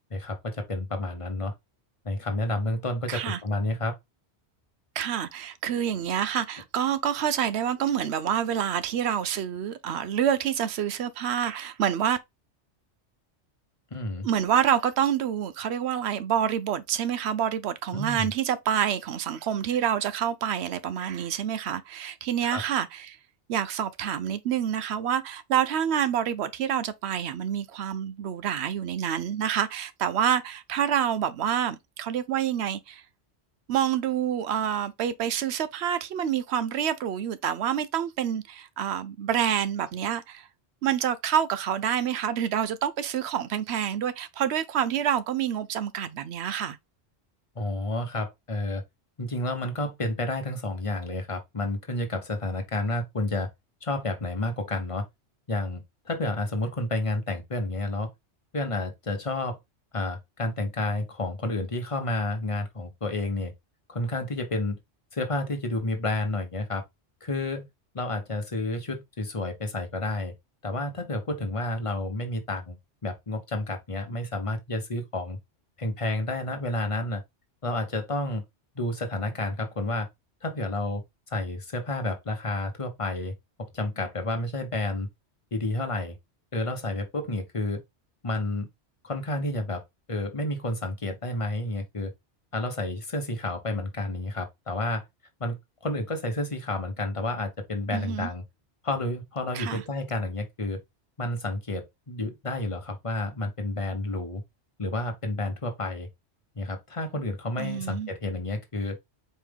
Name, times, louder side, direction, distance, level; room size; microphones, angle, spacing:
voice 1, 0.1-1.5 2.0-3.9 13.9-14.3 17.9-18.3 22.4-22.6 47.6-48.8 49.2-53.5 53.8-55.0 55.5-58.1 58.5-59.6 59.9-63.5 63.9-64.8 65.1-66.8 67.2-67.7 67.9-70.3 70.6-72.8 73.0-75.4 75.8-77.2 77.6-78.4 78.8-80.1 80.4-81.0 81.3-83.3 83.6-85.1 85.5-86.2 86.5-87.8 88.2-88.7 89.0-92.1 92.5-95.0 95.4-98.4 98.8-100.8 101.2-104.4 104.8-106.1 106.6-109.0, left 2 dB, 30° left, 0.9 m, -30 dB
voice 2, 3.1-3.4 5.0-12.2 14.2-23.2 23.5-33.0 33.7-40.5 40.8-46.8 97.9-98.3 99.5-99.8 107.6-108.1, right 9 dB, 70° right, 0.8 m, -27 dB
4.6 x 3.3 x 3.4 m
omnidirectional pair, 1.2 m